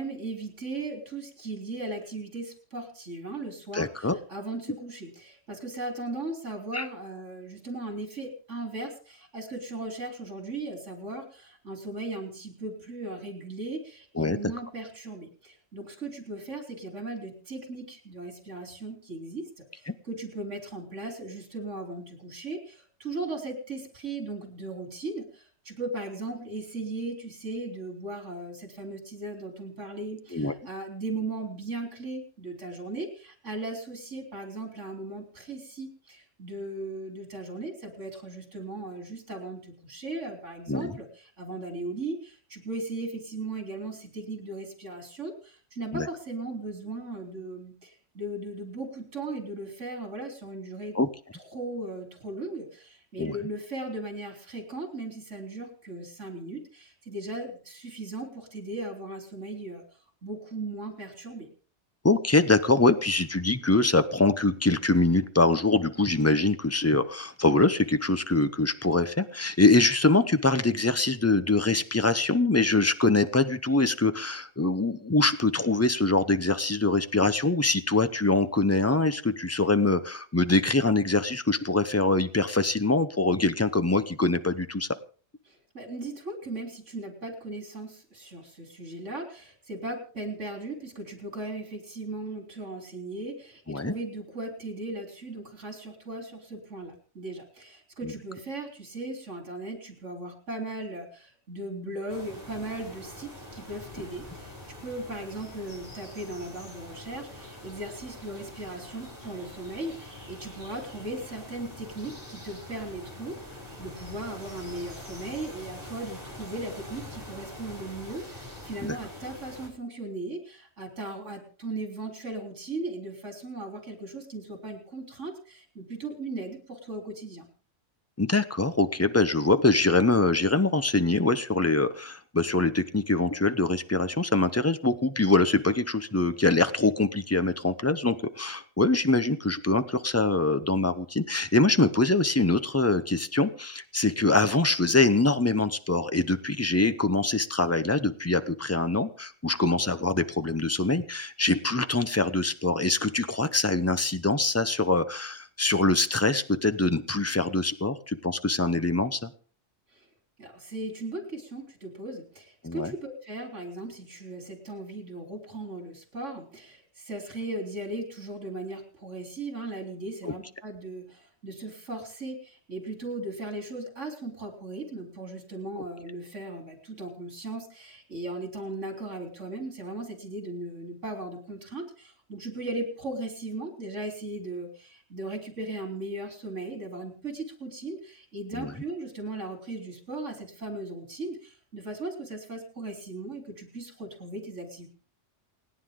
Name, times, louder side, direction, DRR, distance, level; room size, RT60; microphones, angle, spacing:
voice 1, 0.0-51.0 51.5-59.8 60.2-61.5 85.5-104.5 104.8-127.5 159.9-160.1 160.4-194.9, right 2 dB, 85° right, 3 dB, 4.0 m, -37 dB
voice 2, 3.7-4.2 6.7-6.8 14.2-14.4 19.9-20.0 30.3-30.5 40.7-40.9 45.9-46.1 50.9-51.1 53.2-53.4 62.0-84.9 93.7-93.9 98.0-98.1 128.2-159.3 162.6-162.9 170.3-170.4 188.5-188.7, left 2 dB, 15° left, 11 dB, 0.7 m, -24 dB
sound 1, 102.1-119.7, left 1 dB, 15° right, 7.8 m, -44 dB
28.5 x 9.8 x 3.8 m, 0.41 s
omnidirectional pair, 1.2 m